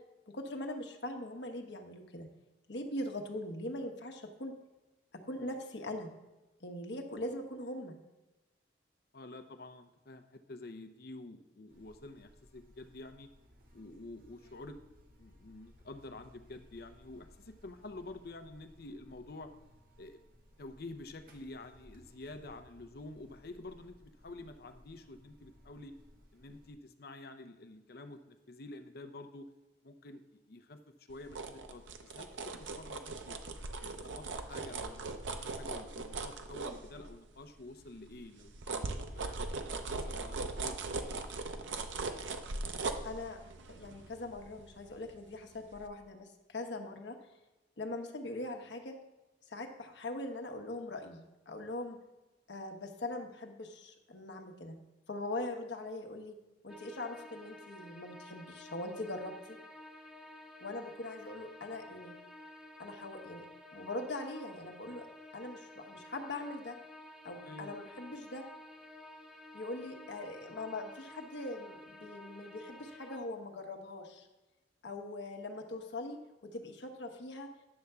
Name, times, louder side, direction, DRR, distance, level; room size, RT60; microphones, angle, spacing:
voice 1, 0.3-2.3 2.7-4.5 5.1-6.1 6.6-8.0 43.0-43.4 43.7-47.2 47.8-48.9 49.5-52.0 52.5-54.8 55.1-56.4 56.6-59.6 60.6-62.1 62.8-63.5 63.7-65.1 65.3-66.8 67.2-68.4 69.5-74.3 74.8-76.2 76.4-77.5, left 2 dB, 70° left, 3 dB, 1.0 m, -41 dB
voice 2, 9.1-13.3 13.7-14.8 15.2-19.5 20.0-20.2 20.6-25.9 26.3-29.5 29.8-30.8 31.1-33.4 33.8-35.0 35.3-39.5 39.8-41.1 67.4-67.7, left 2 dB, 55° left, 8 dB, 0.6 m, -49 dB
Buzz, 11.7-26.7, equal, 50° right, 1.2 m, -61 dB
sound 1, 31.1-37.4 37.8-45.4 45.7-45.9, right 3 dB, 90° right, 0.7 m, -40 dB
sound 2, 56.7-73.2, left 1 dB, 5° right, 0.6 m, -52 dB
9.7 x 3.5 x 6.7 m, 1.0 s
head